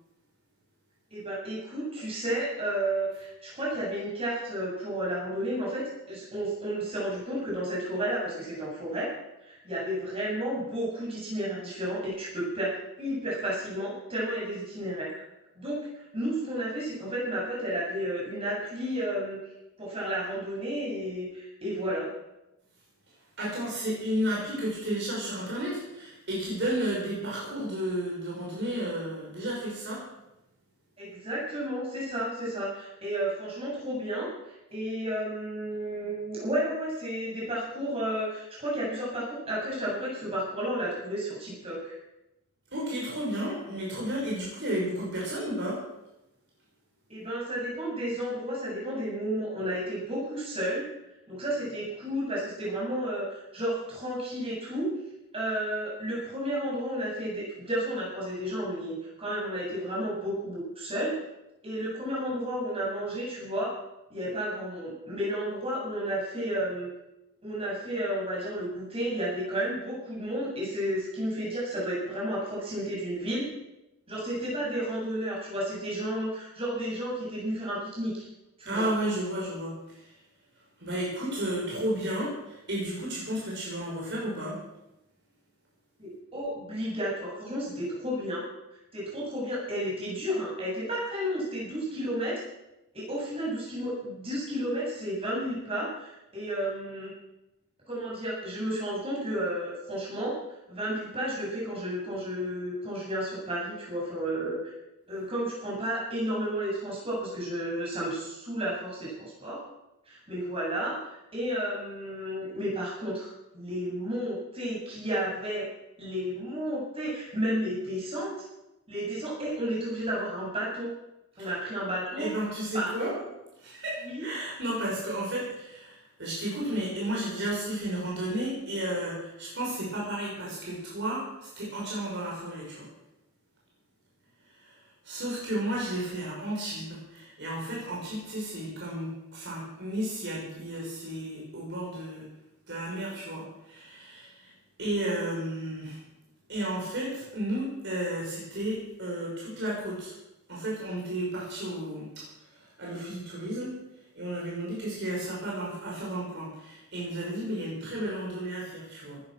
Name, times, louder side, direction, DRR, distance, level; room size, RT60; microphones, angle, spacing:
voice 1, 1.1-9.1 9.4-12.7 13.0-15.2 15.6-19.4 19.8-22.1 31.0-42.0 47.1-50.9 51.3-54.9 55.3-61.1 61.6-63.7 64.1-66.9 67.4-73.5 74.1-78.3 78.6-78.9 86.0-88.4 88.9-92.4 92.9-97.1 97.9-100.4 100.7-104.7 105.1-109.6 110.1-115.7 116.0-118.3 118.9-120.9 121.3-122.3 122.7-122.9 124.0-124.3, right 1 dB, 25° right, -4 dB, 7.9 m, -32 dB
voice 2, 23.4-30.0 42.7-45.8 78.7-80.1 80.8-84.6 121.4-121.5 122.2-123.1 123.6-132.9 134.6-134.8 135.0-142.3 142.7-144.5 144.8-146.0 146.5-150.1 150.5-152.3 152.5-153.7 154.2-159.2, right 1 dB, 55° right, -5 dB, 6.0 m, -33 dB
19.0 x 11.5 x 6.4 m, 0.92 s
head